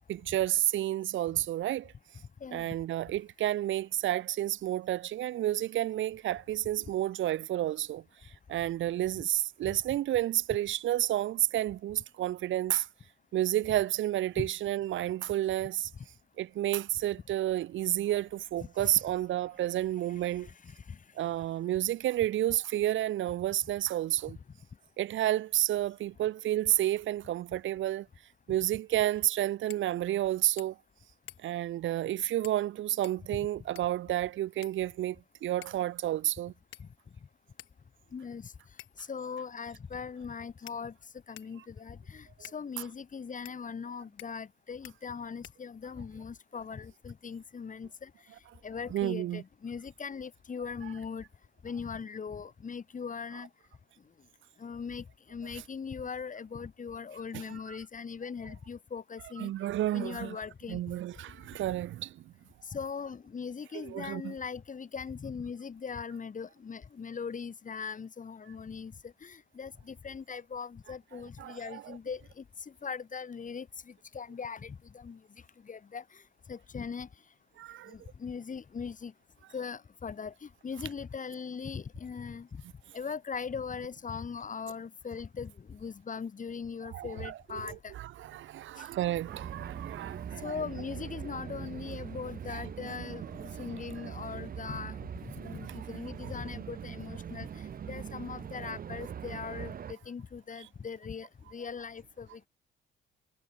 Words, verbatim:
pictures, scenes also, right? Yeah. And uh, it can make sad scenes more touching, and music can make happy scenes more joyful also. And uh, lis- listening to inspirational songs can boost confidence. Music helps in meditation and mindfulness. It makes it uh, easier to focus on the present moment. Uh, music can reduce fear and nervousness also. It helps uh, people feel safe and comfortable. Music can strengthen memory also. And uh, if you want to something about that, you can give me your thoughts also. Yes. So, as per my thoughts, coming to that, so music is an one of that. It honestly of the most powerful things humans ever Hmm. created. Music can lift your mood when you are low, make you are uh, make making you are about your old memories, and even help you focusing when you are working. Correct. So music is then like we can see in music there are medo- me- melodies, rams, harmonies. There's different type of the tools we are using. They, it's for the lyrics which can be added to the music to get the such an a music music uh, for that. Music literally uh, ever cried over a song or felt goosebumps during your favorite part. Correct. So music is not only about that uh, singing or the mm, listening. It is on about the emotional. There are some of the rappers they are getting through the their real real life uh,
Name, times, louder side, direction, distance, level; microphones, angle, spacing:
voice 1, 0.1-1.8 2.5-8.0 8.5-12.8 13.3-15.8 16.4-20.5 21.2-24.4 25.0-28.0 28.5-30.7 31.4-35.1 35.4-36.5 48.9-49.4 57.7-57.8 59.4-60.4 60.7-61.9 63.7-64.3 71.4-72.0 86.9-87.4 87.7-90.5 92.5-92.6, right 13 dB, 75° right, 1.3 m, -30 dB
voice 2, 20.1-21.0 24.3-24.4 36.8-36.9 38.1-38.5 39.0-40.9 41.3-48.1 48.6-51.2 51.6-53.5 54.6-59.5 59.9-60.8 62.7-75.2 75.6-76.2 76.5-77.1 77.9-79.1 79.5-82.6 82.9-87.9 88.8-88.9 90.4-102.5, left 6 dB, 40° left, 5.7 m, -40 dB
sound 1, 29.7-29.9 30.2-30.3 30.6-30.9 31.3-31.7 32.4-32.7 33.0-34.0 34.6-35.2 35.6-35.9 36.7-37.1 37.6-37.7 38.8-39.1 39.9-40.0 40.7-41.6 42.4-42.6 43.4-43.6 44.2-44.5 44.8-45.0 45.4-46.0, left 15 dB, 90° left, 4.4 m, -51 dB
sound 2, 89.3-99.9, right 8 dB, 45° right, 1.1 m, -42 dB
cardioid pair, 90°, 20 cm